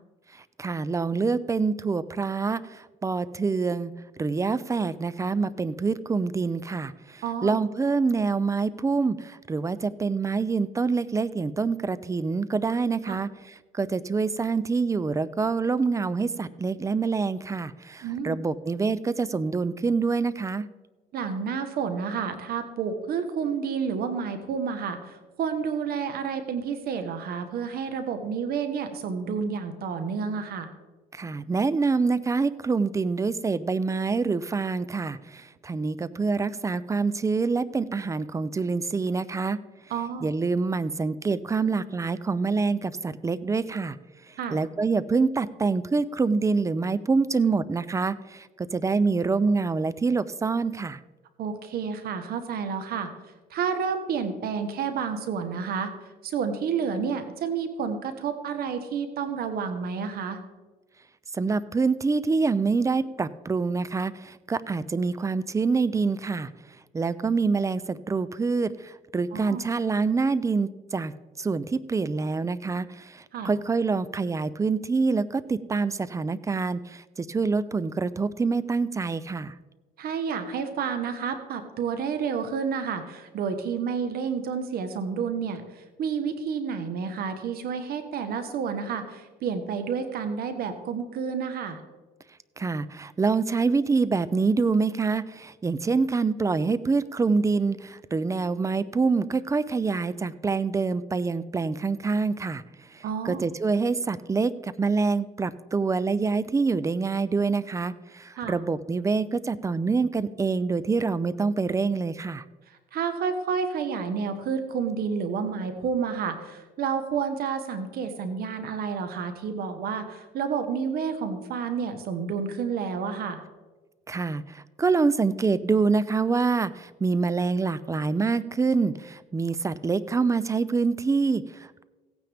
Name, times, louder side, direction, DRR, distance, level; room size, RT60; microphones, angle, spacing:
voice 1, 0.3-3.9 4.2-20.7 31.1-39.6 40.2-44.0 44.3-51.0 61.3-66.5 66.9-71.1 71.4-79.5 92.6-102.6 102.9-112.4 124.1-131.8, right 4 dB, 20° right, 17 dB, 0.4 m, -26 dB
voice 2, 7.2-7.6 13.0-13.2 18.0-18.4 21.1-30.7 39.9-40.3 44.4-44.6 51.4-53.1 53.5-55.9 56.2-60.4 69.3-69.6 73.3-73.5 80.0-91.8 103.0-103.4 108.4-108.5 112.7-123.4, right 6 dB, 65° right, 8 dB, 1.2 m, -30 dB
16.5 x 9.2 x 3.5 m, 1.2 s
cardioid pair, 110°, 17 cm